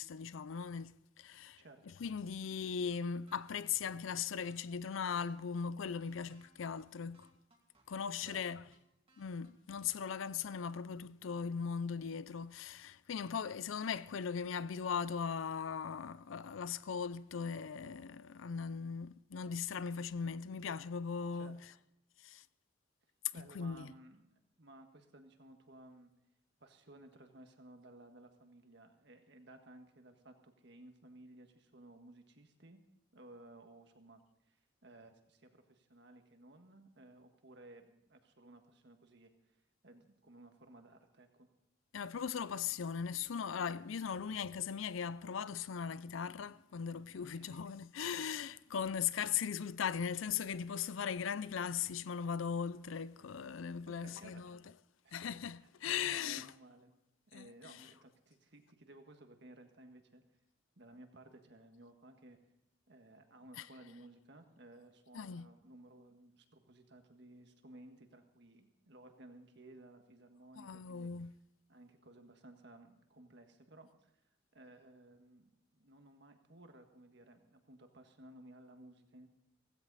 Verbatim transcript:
diciamo, no? Nel- certo. E quindi mh, apprezzi anche la storia che c'è dietro un album, quello mi piace più che altro, ecco. Conoscere mm, non solo la canzone, ma proprio tutto il mondo dietro. Quindi un po', secondo me, è quello che mi ha abituato a- all'ascolto e a non, non distrarmi facilmente. Mi piace proprio. Certo. E Bello, quindi. ma, ma questa, diciamo, tua passione trasmessa, no, dalla, dalla famiglia è, è data anche dal fatto che in famiglia ci sono musicisti, eh, o insomma, eh, sia professionali che non, eh, oppure è solo una passione così, eh, come una forma d'arte, ecco. È proprio solo passione, nessuno. Allora, io sono l'unica in casa mia che ha provato a suonare la chitarra quando ero più giovane, con scarsi risultati, nel senso che ti posso fare i grandi classici, ma non vado oltre, ecco, le classiche note. Eh, meno male. Eh, no, ti, ti- ti chiedevo questo perché in realtà invece dalla mia parte c'è mio papà che eh, ha una scuola di musica, eh, suona Dai. un numero spropositato di strumenti, tra cui l'organo in chiesa, la fisarmonica, quindi Wow. anche cose abbastanza complesse, però ehm, non ho mai, pur, come dire, appunto appassionandomi alla musica,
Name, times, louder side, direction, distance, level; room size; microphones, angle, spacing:
voice 1, 0.0-1.6 1.9-7.3 7.9-8.6 9.2-21.6 22.2-22.4 23.4-23.9 41.9-54.6 55.1-56.5 57.3-57.5 63.6-63.7 65.1-65.5 70.6-71.3, left 7 dB, 80° left, 0.5 m, -39 dB
sound 1, 2.4-2.6 2.9-3.0 3.3-4.5 4.8-4.9 5.2-6.5 6.8-6.9 7.1-8.4 8.7-8.8 9.1-10.0, right 2 dB, 30° right, 2.3 m, -67 dB
voice 2, 8.2-8.6 21.3-21.6 23.3-26.1 26.6-32.8 33.1-39.3 39.8-41.5 44.1-44.4 47.2-47.6 53.9-54.5 55.0-55.1 55.8-56.9 57.3-60.2 60.7-62.4 62.9-71.1 71.7-74.1 74.5-79.3, right 1 dB, 60° right, 1.6 m, -57 dB
16.5 x 16.0 x 4.1 m
head